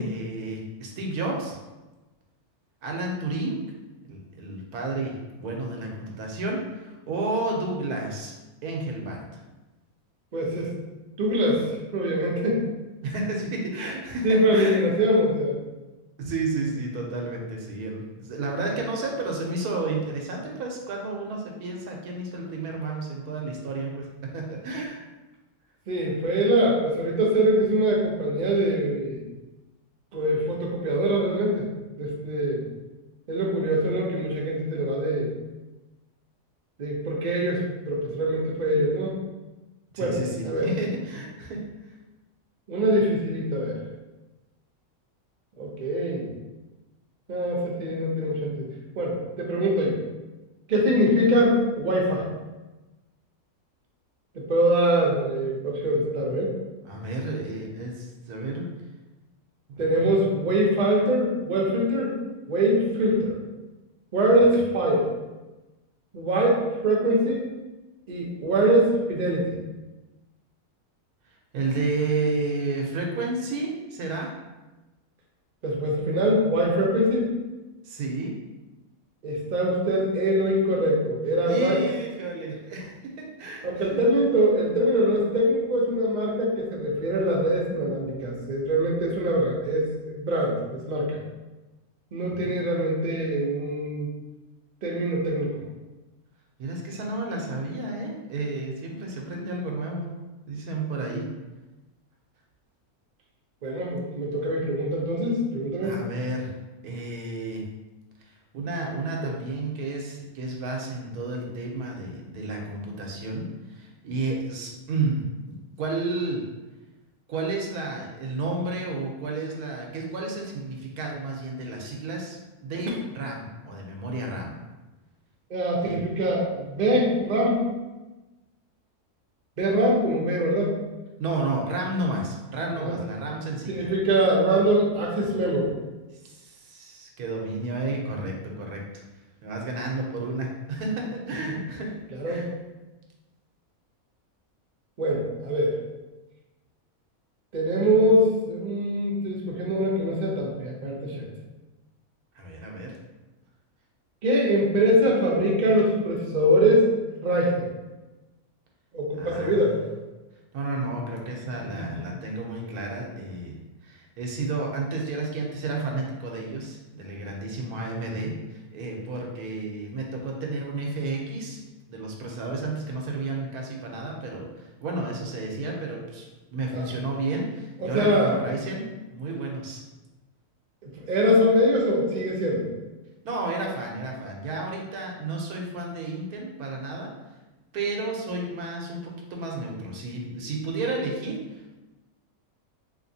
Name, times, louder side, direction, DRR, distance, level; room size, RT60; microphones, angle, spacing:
voice 1, 0.0-1.6 2.8-3.6 4.0-8.4 8.6-9.2 13.0-14.8 16.2-25.1 39.9-41.7 56.8-58.7 59.7-60.3 71.5-74.3 77.8-78.4 81.4-84.0 92.3-93.1 96.6-100.1 100.5-101.3 105.8-106.6 106.8-107.7 108.2-115.3 115.8-116.5 117.3-124.5 125.8-126.0 131.2-133.9 136.2-138.9 139.4-142.0 142.2-142.5 152.3-153.0 159.2-159.8 160.5-163.6 163.8-171.6 171.9-176.2 176.5-179.8 183.2-187.1 187.7-191.7, right 2 dB, 85° right, 0 dB, 1.2 m, -31 dB
voice 2, 10.3-10.7 11.2-11.7 11.9-12.6 14.2-15.6 25.9-29.2 30.1-31.7 32.0-32.6 33.3-35.3 36.8-39.1 40.0-40.2 40.4-40.7 42.7-43.8 45.6-46.3 47.3-48.7 49.0-50.0 50.7-52.3 54.3-56.5 59.8-62.2 62.5-63.4 64.1-65.1 66.1-67.5 68.1-69.6 75.6-77.3 79.2-81.7 83.6-91.2 92.1-94.1 94.8-95.6 103.6-106.0 125.5-127.6 129.6-130.7 132.8-132.9 133.7-135.7 142.2-142.4 145.0-145.8 147.5-151.3 154.2-156.9 157.2-157.7 158.9-159.7 161.6-162.0 176.7-176.8 177.8-178.4 181.1-182.7, equal, 45° right, -3 dB, 0.6 m, -23 dB
3.5 x 2.9 x 2.6 m, 1.1 s
omnidirectional pair, 1.6 m